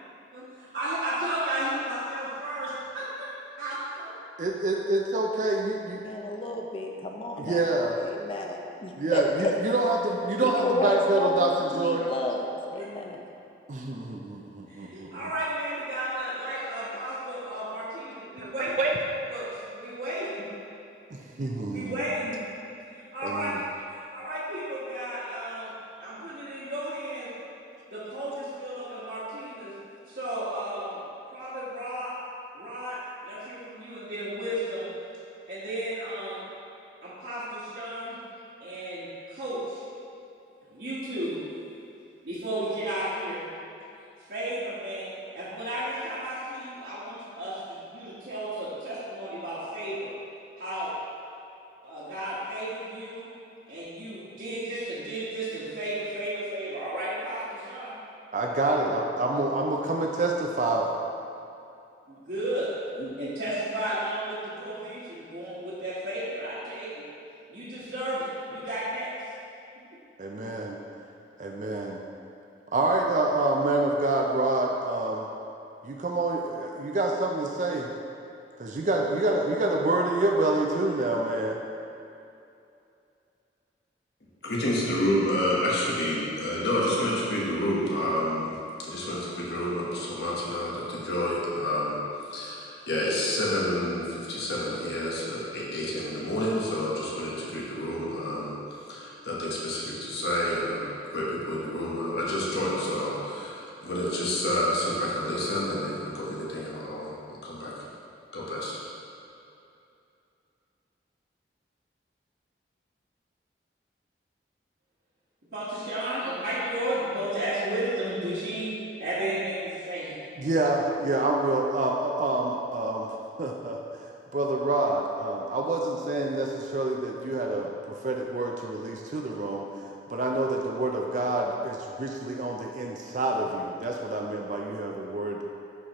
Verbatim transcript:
I, I told you I hit myself first. it, it, it's okay. You, you, and a little bit, come on. Yeah. Amen. Yeah, you, you don't have to, you don't have to backpedal, Doctor Joy. Amen. All right, man, we got a great Apostle uh, Martinez. Wait, wait, look, we waiting. we waiting. All right, all right, people of God, uh, I'm putting it in your hands. The coach is still up in Martinez. So, uh, Prophet Rod, Rod, let's hear from you and then wisdom. And then um, Apostle Sean and Coach, you two, before we get out here. Favor, man. And when I next time I see you, I want us to, you to tell us a testimony about favor. How uh, God favored you and you did this and did this and favor, favor, favor. All right, Apostle Sean? I got it. I'm gonna, I'm gonna come and testify. Good. And testify along with the provision, going with that favor. I tell you, you deserve it. You got next. Amen. Amen. All right, uh, uh, man of God, Rod. Um, you come on. You got something to say, cause you got, you got, you got a word in your belly too, now, man. Greetings to the room. Uh, actually, uh, no, I just wanted to be in the room. Um, I just wanted to be in the room. Apostle Martina, Doctor Joy. Um, yeah, it's seven fifty-seven here, so eight a.m. in the morning. So I just wanted to be in the room. Um, nothing specific to say. Great people in the room. I just joined, so I'm going to just uh, sit back and listen, and then go in the day, and I'll, I'll come back. God bless. Apostle Sean, the mic yours, both ask wisdom. Do she have anything to say? Yeah, yeah, I will. Um, um, um, Brother Rod, um, I wasn't saying necessarily that you had a prophetic word to release to the room. But I know that the word of God is richly on the inside of you. That's what I meant by you have a word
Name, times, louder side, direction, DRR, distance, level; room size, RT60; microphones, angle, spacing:
voice 1, 0.3-3.3 3.6-4.1 14.7-18.7 19.3-20.4 21.1-21.2 21.7-22.4 22.9-25.7 26.0-27.3 27.9-29.7 30.1-31.0 31.3-32.1 32.5-33.0 33.2-34.9 35.5-36.4 37.0-38.2 38.6-39.8 40.7-41.4 42.2-43.4 44.3-50.1 50.6-50.9 51.8-53.3 53.7-57.9 62.1-62.7 63.0-67.0 67.5-69.1 115.5-118.7 119.0-120.2, right 1 dB, 65° right, -12 dB, 1.5 m, -33 dB
voice 2, 4.4-6.0 7.4-8.0 8.9-12.1 13.7-15.1 18.4-19.0 21.4-22.0 23.2-23.5 58.3-60.9 70.2-70.8 71.4-72.0 72.7-75.3 75.8-77.9 78.6-81.6 120.4-123.1 123.4-123.8 124.3-129.7 130.1-135.4, right 2 dB, 45° right, 1 dB, 0.4 m, -27 dB
voice 3, 6.0-7.7 8.0-9.2 10.4-13.2, left 1 dB, 30° left, 2 dB, 0.5 m, -30 dB
voice 4, 84.4-98.6 98.9-107.7 108.3-108.8, left 1 dB, 75° left, -5 dB, 1.1 m, -29 dB
11.0 x 4.4 x 3.0 m, 2.6 s
head